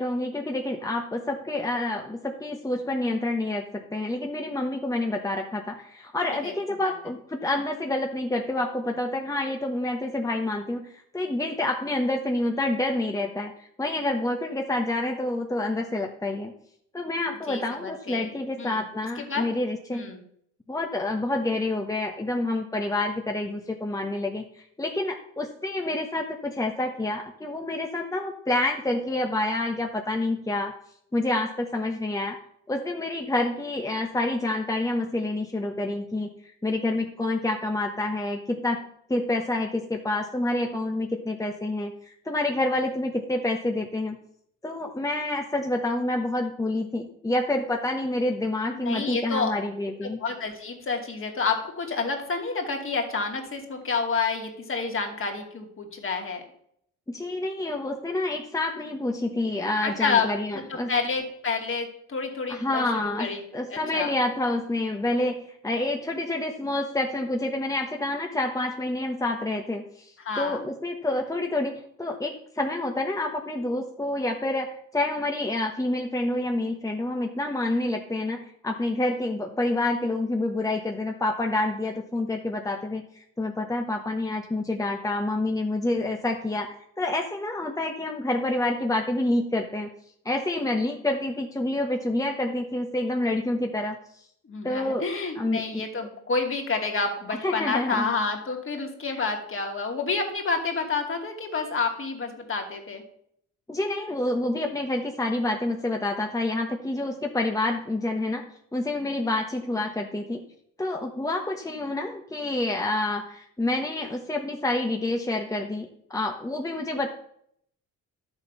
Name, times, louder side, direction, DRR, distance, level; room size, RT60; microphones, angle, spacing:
voice 1, 0.0-16.5 16.9-20.1 20.7-24.4 24.8-30.7 31.1-32.4 32.7-36.3 36.6-38.8 39.1-44.2 44.6-50.2 57.1-61.0 62.5-89.9 90.2-94.2 94.6-95.0 95.4-95.8 97.3-98.1 99.1-99.2 103.7-108.5 108.7-110.4 110.8-117.1, left 2 dB, 10° left, 2 dB, 1.2 m, -28 dB
voice 2, 17.5-18.3 18.6-18.8 19.2-19.5 19.9-20.2 48.7-49.5 50.0-56.4 59.8-60.3 60.7-64.1 70.2-70.6 94.5-103.0, left 4 dB, 45° left, 2 dB, 2.6 m, -29 dB
11.5 x 7.2 x 5.6 m, 0.69 s
cardioid pair, 90°, 30 cm